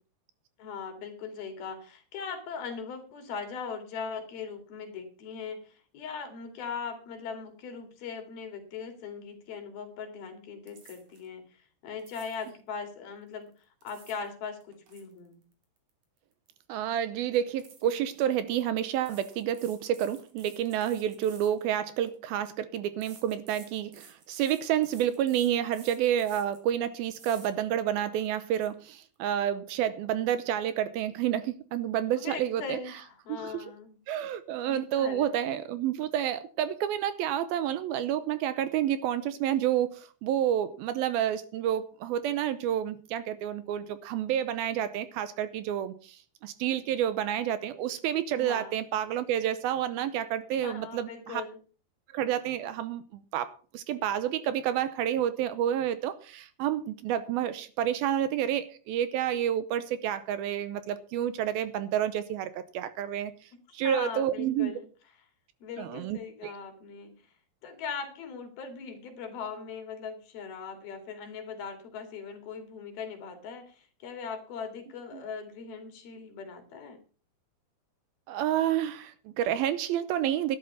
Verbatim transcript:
हाँ, बिल्कुल सही कहा। क्या आप अनुभव को साझा ऊर्जा के रूप में देखती हैं या उम, क्या आप मतलब मुख्य रूप से अपने व्यक्तिगत संगीत के अनुभव पर ध्यान केंद्रित करती हैं? अ, चाहे आपके पास अ, मतलब आपके आस-पास कुछ भी हो? अ, जी देखिए, कोशिश तो रहती है हमेशा व्यक्तिगत रूप से करूँ, लेकिन अ, ये जो लोग हैं आजकल ख़ास करके देखने को मिलता है कि सिविक सेंस बिल्कुल नहीं है। हर जगह अ, कोई ना चीज़ का बतंगड़ बनाते हैं या फिर अ, शायद बंदर चालें करते हैं कहीं न कहीं अ, बंदर चाले ही होते हैं। बिल्कुल, हाँ, अ, ये तो तो वो है। होता है वो होता है। कभी-कभी ना क्या होता है मालूम लोग ना क्या करते हैं कि कॉन्सर्ट्स में जो वो मतलब अ, वो होते हैं ना जो क्या कहते हैं उनको जो खंभे बनाए जाते हैं, ख़ासकर कि जो स्टील के जो बनाए जाते हैं, उस पे भी चढ़ जाते हाँ, हैं पागलों के जैसा और ना क्या करते हैं हाँ, मतलब हाँ, बिल्कुल। खड़ जाते हैं हम बाप उसके बाजू के कभी-कभार खड़े होते हुए तो हम डगमश परेशान हो जाते हैं कि अरे! ये क्या ये ऊपर से क्या कर रहे हैं? मतलब क्यों चढ़ गए बंदरों जैसी हरकत क्या कर रहे हैं? चिढ़ हाँ, तो बिल्कुल। बिल्कुल अ, सही कहा आपने। तो क्या आपके मूड पर भीड़ के प्रभाव में मतलब शराब या फिर अन्य पदार्थों का सेवन कोई भूमिका निभाता है? क्या वे आपको अधिक अ, ग्रहणशील बनाता है? अ, ग्रहणशील तो नहीं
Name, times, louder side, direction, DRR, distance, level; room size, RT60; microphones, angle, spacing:
voice 1, 0.6-13.5 13.8-15.4 32.2-34.0 34.7-35.3 48.3-48.7 50.6-51.6 63.7-64.9 65.6-67.2 67.6-77.0, left 5 dB, 65° left, 6 dB, 4.1 m, -40 dB
sound 1, 10.7-11.3 12.0-12.5 13.6-14.3 14.6-16.5 16.7-17.0 17.6-18.2 19.0-22.2 23.0-26.6 27.1-27.5 28.0-28.1 28.4-28.7, right 5 dB, 50° right, 3.8 m, -54 dB
voice 2, 16.7-32.8 33.3-33.6 34.1-51.4 52.1-63.3 63.7-64.7 65.8-66.5 75.1-75.2 78.3-80.6, right 10 dB, 75° right, 14 dB, 2.5 m, -29 dB
12.0 x 11.0 x 5.6 m, 0.38 s
omnidirectional pair, 4.7 m